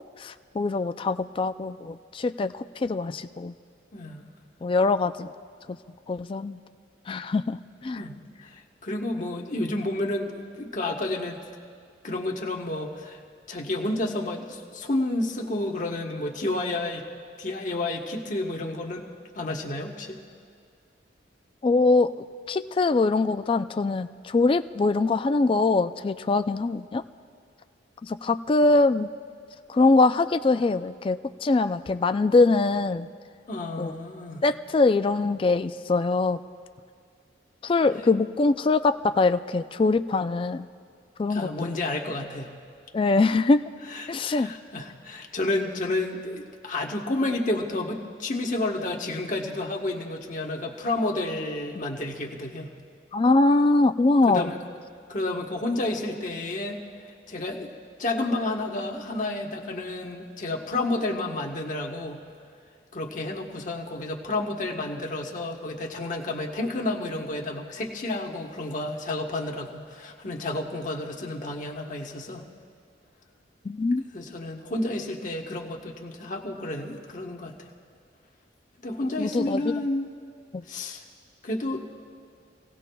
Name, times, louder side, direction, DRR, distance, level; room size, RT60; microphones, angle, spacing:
voice 1, 0.2-3.5 4.6-5.3 6.1-6.6 7.1-7.6 7.8-8.0 21.6-22.1 22.5-27.0 28.0-29.1 29.7-33.1 33.8-34.0 34.4-36.4 37.6-40.7 41.2-41.7 42.9-43.6 44.1-44.5 53.1-54.5 73.7-74.0 79.2-79.7 80.5-80.6, left 3 dB, 30° left, 10 dB, 0.3 m, -23 dB
voice 2, 3.9-4.2 7.9-8.1 8.5-11.4 12.0-13.2 13.5-17.0 17.4-19.1 19.3-20.2 33.5-34.4 41.3-42.5 43.9-52.7 54.3-54.6 55.1-56.8 57.3-57.7 58.0-62.2 62.9-72.4 74.1-77.5 78.8-80.1 80.7-81.0 81.4-81.8, left 2 dB, 45° left, 1 dB, 1.2 m, -30 dB
26.0 x 17.5 x 2.3 m, 2.2 s
head